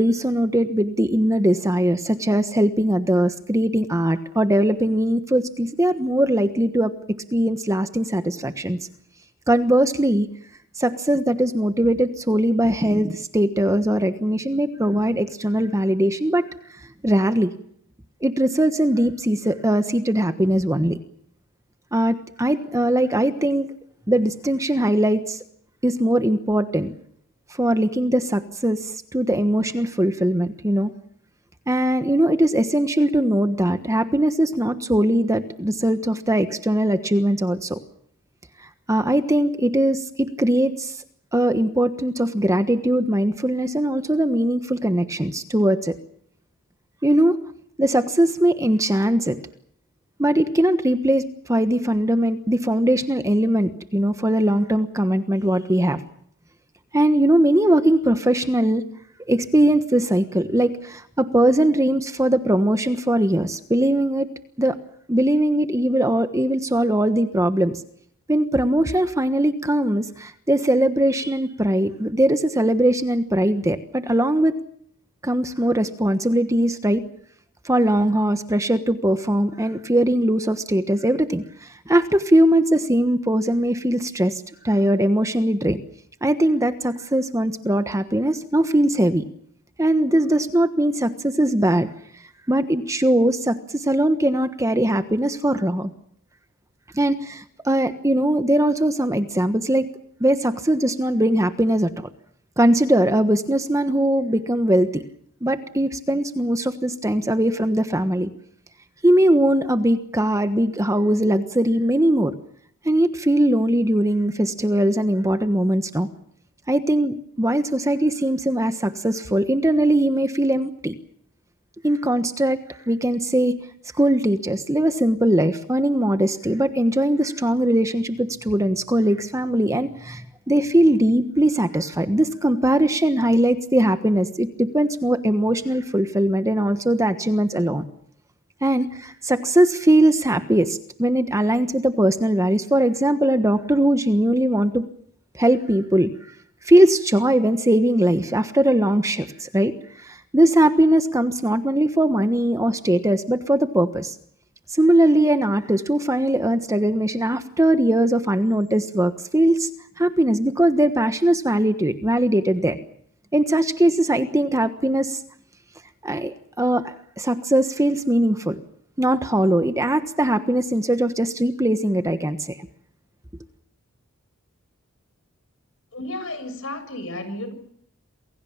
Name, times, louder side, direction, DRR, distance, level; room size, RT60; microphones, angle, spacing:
voice 1, 0.0-8.8 9.5-10.3 10.8-16.4 17.0-17.5 18.2-21.0 21.9-23.7 24.1-25.4 25.8-26.9 27.6-30.9 31.7-37.8 38.9-40.9 41.3-46.0 47.0-47.4 47.8-49.4 50.2-56.0 56.9-58.8 59.3-64.3 64.6-64.7 65.1-67.8 68.3-74.5 75.2-77.0 77.6-85.8 86.2-89.2 89.8-91.9 92.5-95.9 96.9-99.9 100.2-102.1 102.6-105.0 105.4-108.3 109.0-112.3 112.8-116.1 116.7-120.9 121.8-122.6 122.9-123.6 124.0-137.8 138.6-144.8 145.4-146.1 146.6-149.7 150.0-154.1 154.7-159.7 160.0-162.8 163.3-165.2 166.0-168.6 169.0-172.6, right 1 dB, 15° right, 9 dB, 1.2 m, -20 dB
voice 2, 175.9-177.5, left 1 dB, 65° left, 11 dB, 7.1 m, -32 dB
28.0 x 21.5 x 7.3 m, 0.66 s
head